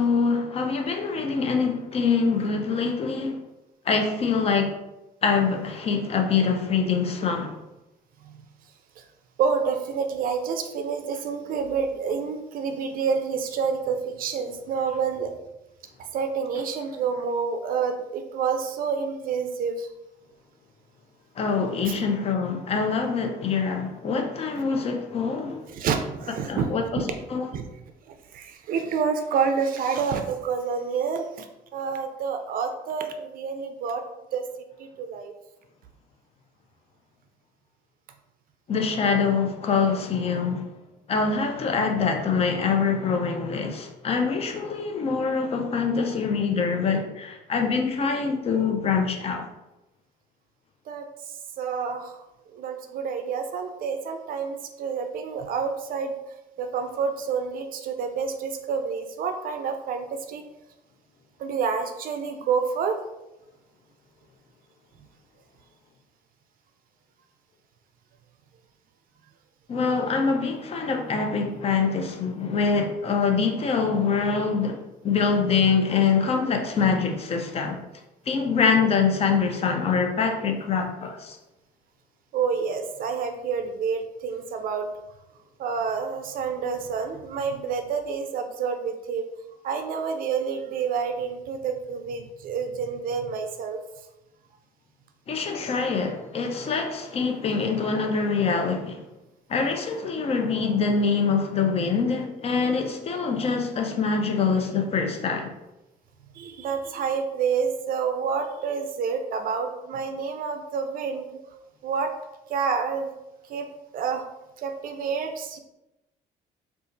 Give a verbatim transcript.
So, have you been reading anything good lately? I feel like I've hit a bit of reading slump. Oh, definitely. I just finished this incredible, incredible historical fictions novel set in ancient Rome. Uh, it was so impressive. Oh, ancient Rome. I love that era. What time was it called? What, uh, what was it called? It was called The Shadow of the Colonial. Uh, the author really brought the city to life. The Shadow of Colosseum. I'll have to add that to my ever-growing list. I'm usually more of a fantasy reader, but I've been trying to branch out. That's uh, that's good idea. Some sometimes stepping outside the comfort zone leads to the best discoveries. What kind of fantasy do you actually go for? Well, I'm a big fan of epic fantasy with a detailed world building and complex magic system. Think Brandon Sanderson or Patrick Rothfuss. Oh yes, I have heard great things about uh, Sanderson. My brother is absorbed with him. I never really divide into the groovy uh, genre myself. You should try it. It's like escaping into another reality. I recently reread The Name of the Wind, and it's still just as magical as the first time. That's high praise. Uh, what is it about my name of the wind? What ca- kept, uh, captivates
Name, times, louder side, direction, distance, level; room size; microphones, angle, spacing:
voice 1, 0.0-3.4 3.9-4.8 5.2-7.5 21.4-25.6 26.5-27.0 27.3-27.5 38.7-40.7 41.1-49.4 69.7-74.8 75.0-77.8 78.3-81.4 95.3-99.0 99.5-105.5, left 5 dB, 35° left, 0.6 m, -24 dB
voice 2, 9.4-15.3 16.1-19.9 21.9-22.0 25.7-26.7 27.0-27.1 27.5-27.7 28.1-31.5 31.7-34.0 34.3-34.4 34.8-35.3 50.9-51.0 51.6-52.2 52.5-56.1 56.6-60.4 61.4-63.0 82.3-84.9 85.6-89.2 89.6-93.8 106.4-111.3 111.8-112.1 112.5-113.1 113.5-113.7 113.9-114.2 114.6-115.6, right 6 dB, 55° right, 0.4 m, -28 dB
4.0 x 2.4 x 2.5 m
cardioid pair, 110°, 17 cm